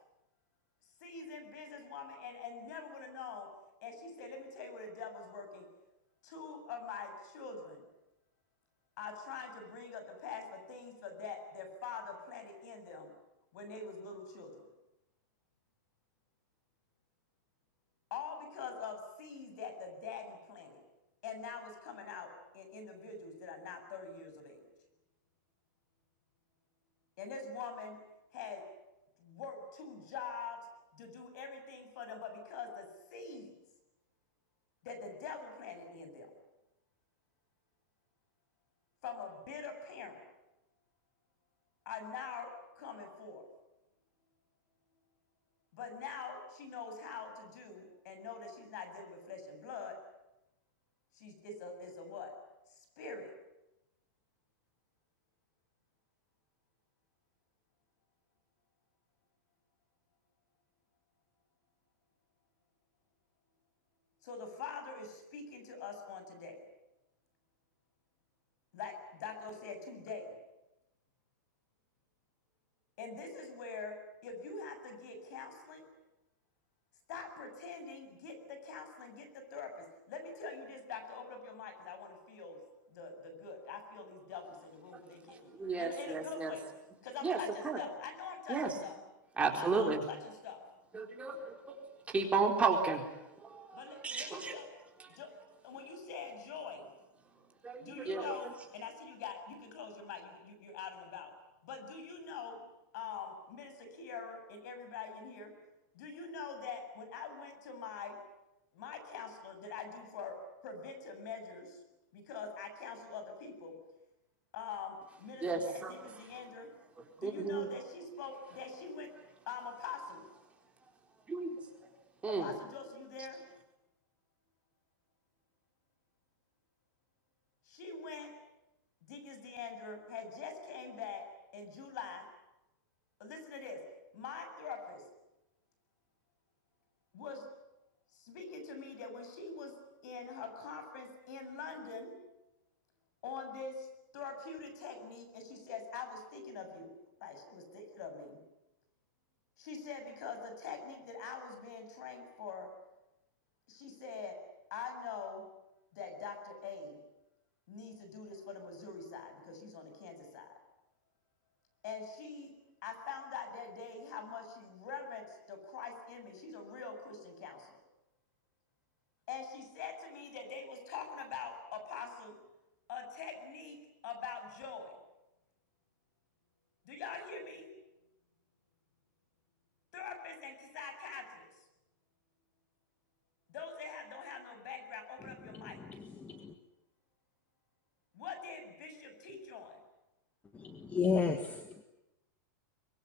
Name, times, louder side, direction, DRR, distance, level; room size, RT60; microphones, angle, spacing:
voice 1, 1.0-3.5 3.8-5.7 6.2-7.8 9.0-13.1 13.5-14.6 18.1-20.8 21.2-24.6 27.2-28.0 28.3-28.6 29.2-30.7 30.9-33.5 34.8-36.3 39.0-40.2 41.9-43.5 45.7-50.0 51.1-52.3 52.7-53.3 64.2-66.6 68.7-70.4 73.0-75.9 77.1-82.6 82.9-85.5 85.8-86.7 87.0-89.0 89.6-90.6 93.7-94.7 95.1-95.3 95.6-96.9 97.8-101.3 101.6-102.6 102.9-105.5 105.9-108.2 108.7-110.4 110.6-111.8 112.1-113.8 114.5-116.7 117.2-119.1 119.5-120.2 122.3-123.4 127.6-128.3 129.0-131.2 131.5-132.2 133.2-133.8 134.1-135.0 137.1-137.5 138.1-139.7 140.0-142.1 143.2-143.9 144.1-146.9 147.2-148.4 149.6-152.7 153.7-154.4 154.7-155.5 155.9-157.0 157.7-160.5 161.8-162.6 162.8-167.8 169.3-172.4 172.9-175.0 176.8-177.7 179.9-181.6 183.5-185.8 188.1-189.8, left 5 dB, 60° left, 8 dB, 7.3 m, -44 dB
voice 2, 85.6-86.5 87.2-87.4 87.6-87.8 88.5-88.7 89.4-90.0 90.9-91.8 92.1-93.0 93.4-94.5 97.6-98.3 115.4-115.9 117.2-117.7 121.3-121.6 122.2-122.5, right 4 dB, 10° right, 1 dB, 3.9 m, -33 dB
voice 3, 186.2-186.5 190.5-191.7, left 5 dB, 15° left, 7 dB, 1.6 m, -32 dB
24.5 x 22.5 x 9.8 m, 0.95 s
supercardioid pair, 150°, 11 cm